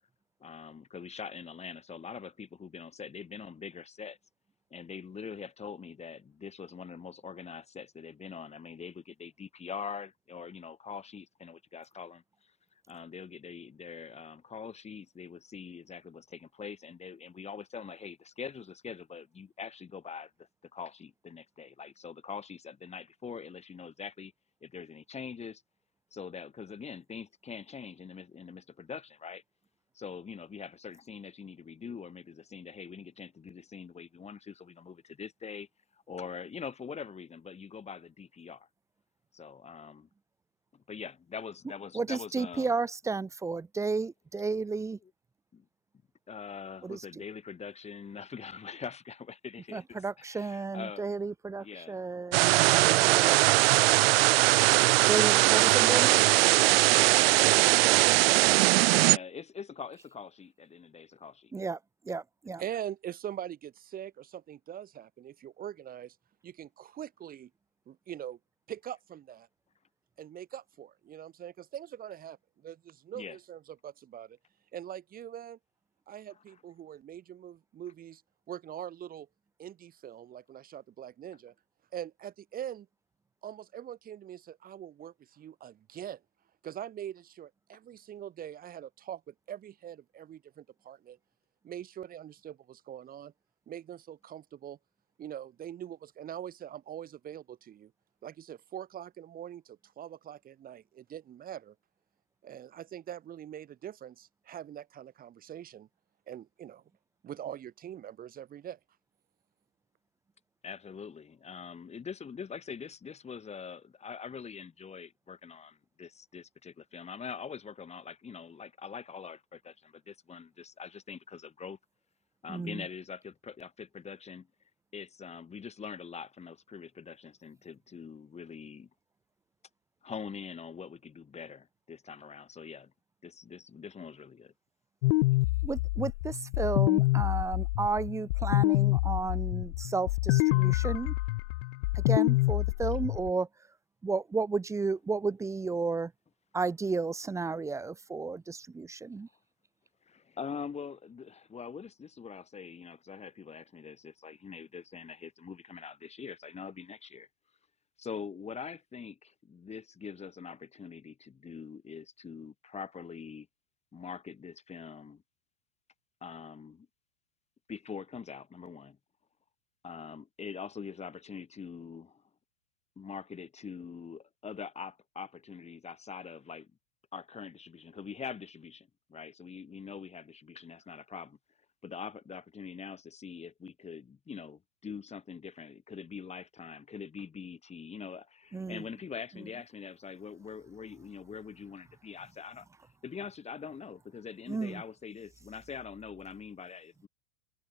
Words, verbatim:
um, because we shot in Atlanta. So a lot of the people who've been on set, they've been on bigger sets, and they literally have told me that this was one of the most organized sets that they've been on. I mean, they would get their D P R or, you know, call sheets, depending on what you guys call them. Um, they'll get their, their um, call sheets. They would see exactly what's taking place. And they, and we always tell them, like, hey, the schedule's the schedule, but you actually go by the, the call sheet the next day. Like, so the call sheets at the night before, it lets you know exactly if there's any changes. So that, because again, things can change in the, in the midst of production, right? So, you know, if you have a certain scene that you need to redo, or maybe it's a scene that, hey, we didn't get a chance to do this scene the way we wanted to, so we're going to move it to this day, or, you know, for whatever reason, but you go by the D P R. So, um, but yeah, that was, that was, what that does was, D P R uh, stand for? Day, daily? Uh, what was it? Daily production? I forgot, I forgot what it is. Uh, production, uh, daily production. Yeah. Daily production. It's it's a call it's a call sheet at the end of the day. It's a call sheet. Yeah, yeah, yeah. And if somebody gets sick or something does happen, if you're organized, you can quickly, you know, pick up from that and make up for it. You know what I'm saying? Because things are going to happen. There's no yes. ifs, ands, or buts about it. And like you, man, I had people who were in major mov- movies working on our little indie film, like when I shot The Black Ninja. And at the end, almost everyone came to me and said, "I will work with you again." Because I made it sure every single day I had a talk with every head of every different department, made sure they understood what was going on, made them feel comfortable. You know, they knew what was, and I always said, I'm always available to you. Like you said, four o'clock in the morning till twelve o'clock at night. It didn't matter. And I think that really made a difference, having that kind of conversation and, you know, with all your team members every day. Absolutely. Um, this, this, like I say, this, this was a. I, I really enjoyed working on this, this particular film. I mean, I always work on all, like, you know, like I like all our production, but this one, just I just think because of growth, um, mm. being that it is our fifth, our fifth production, it's um, we just learned a lot from those previous productions, and to to really hone in on what we could do better this time around. So yeah, this this this one was really good. With with this film, um, are you planning on self-distribution again for the film, or what what would you what would be your ideal scenario for distribution? Um, well, th- well, what is, this is what I'll say, you know, because I had people ask me this. It's like, you know, they're saying that it's a movie coming out this year. It's like, no, it'll be next year. So what I think this gives us an opportunity to do is to properly market this film um, before it comes out, number one. Um, it also gives an opportunity to market it to other op- opportunities outside of like our current distribution, because we have distribution, right? So we, we know we have distribution. That's not a problem. But the, op- the opportunity now is to see if we could, you know, do something different. Could it be Lifetime? Could it be B E T? You know, mm. and when people ask me, they ask me that, it's like, where, where, where, you, you know, where would you want it to be? I said, I don't. To be honest with you, I don't know, because at the end mm. of the day, I would say this. When I say I don't know, what I mean by that is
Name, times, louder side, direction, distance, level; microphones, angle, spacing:
voice 1, 0.4-4.2 4.7-12.5 12.9-24.3 24.6-25.6 26.1-29.4 29.9-35.7 36.1-38.7 39.3-40.1 40.7-42.7 45.0-45.1 45.5-45.7 46.3-51.1 51.6-52.0 55.7-57.2 58.9-61.5 73.1-73.4 76.3-76.6 110.6-121.8 122.4-124.5 124.9-128.9 130.0-132.9 133.2-134.5 150.1-157.3 158.0-163.5 163.9-165.2 166.2-166.9 167.7-169.0 169.8-172.2 173.0-176.7 177.1-181.4 181.8-192.7 193.0-197.1, left 6 dB, 15° left, 4.0 m, -44 dB
voice 2, 41.9-45.0 46.8-47.0 49.7-53.4 55.1-56.2 61.5-61.8 62.0-62.6 122.5-122.8 135.6-141.1 141.9-143.5 144.0-146.1 146.5-149.3 188.5-188.8 194.5-194.8, right 4 dB, 10° right, 0.7 m, -33 dB
sound 1, 52.3-59.2, right 20 dB, 55° right, 0.4 m, -21 dB
voice 3, 62.6-66.1 66.4-67.5 67.9-68.4 68.7-69.5 70.2-72.4 72.6-74.4 74.7-75.6 76.1-78.2 78.5-79.3 79.6-81.5 81.9-82.9 83.4-86.2 86.6-91.2 91.6-93.3 93.7-94.8 95.2-97.9 98.2-101.7 102.4-105.9 106.3-106.8 107.2-108.8, right 10 dB, 25° right, 1.6 m, -43 dB
sound 2, 135.0-143.3, left 22 dB, 55° left, 0.9 m, -27 dB
hypercardioid pair, 120°, 37 cm